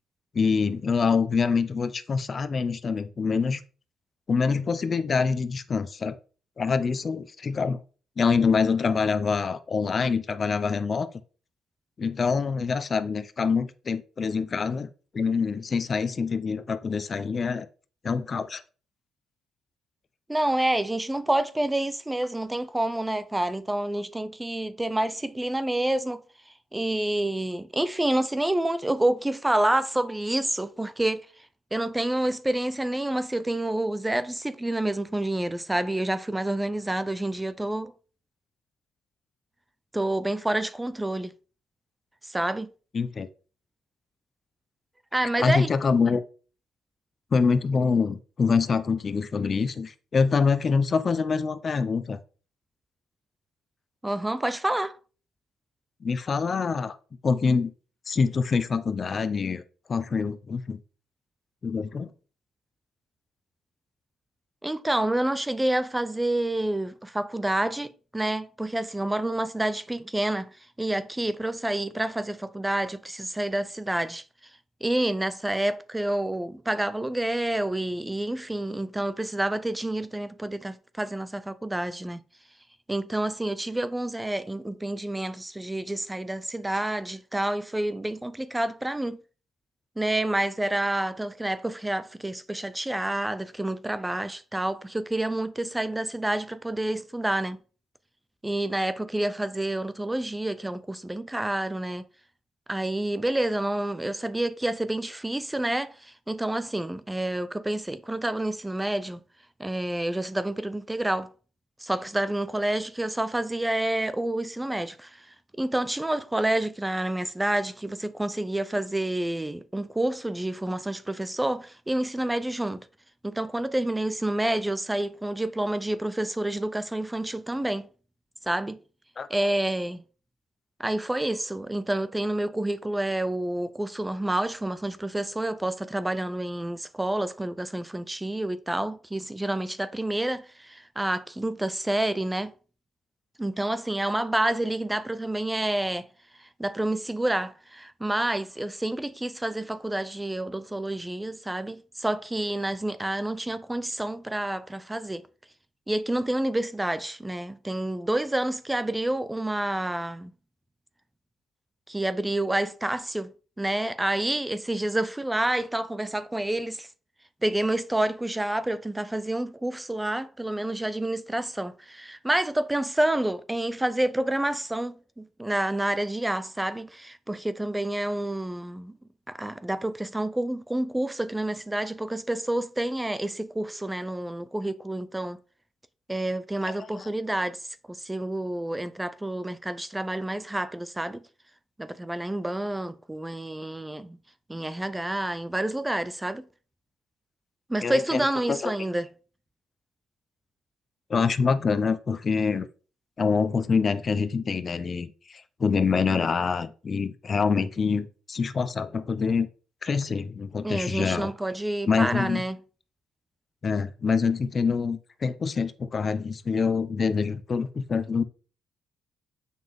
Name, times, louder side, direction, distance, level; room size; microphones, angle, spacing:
voice 1, 0.3-3.6 4.3-6.2 6.6-7.8 8.2-11.1 12.0-14.9 15.1-17.7 18.0-18.6 42.9-43.3 45.4-46.2 47.3-52.2 56.0-57.0 57.2-57.7 58.1-59.6 59.9-60.8 61.6-62.1 129.2-129.3 186.7-187.1 197.8-198.7 201.1-202.7 203.2-209.5 209.8-211.3 211.9-212.4 213.6-218.2, left 5 dB, 40° left, 0.7 m, -25 dB
voice 2, 20.3-31.5 31.7-37.9 39.9-41.3 42.2-42.7 45.1-45.7 54.0-55.0 64.6-70.5 70.8-74.2 74.8-82.2 82.9-89.2 90.0-97.6 98.4-102.0 102.7-109.2 109.6-111.3 111.8-115.3 115.6-122.9 123.2-127.9 128.4-128.8 129.3-130.0 130.8-142.5 143.4-146.0 146.4-155.2 155.9-160.3 161.9-163.3 163.6-166.9 167.4-178.9 179.3-185.4 186.1-191.2 191.8-194.2 194.5-196.4 197.7-199.1 210.6-212.6, right 1 dB, 10° right, 0.4 m, -28 dB
7.4 x 5.9 x 3.6 m
cardioid pair, 90°, 0 cm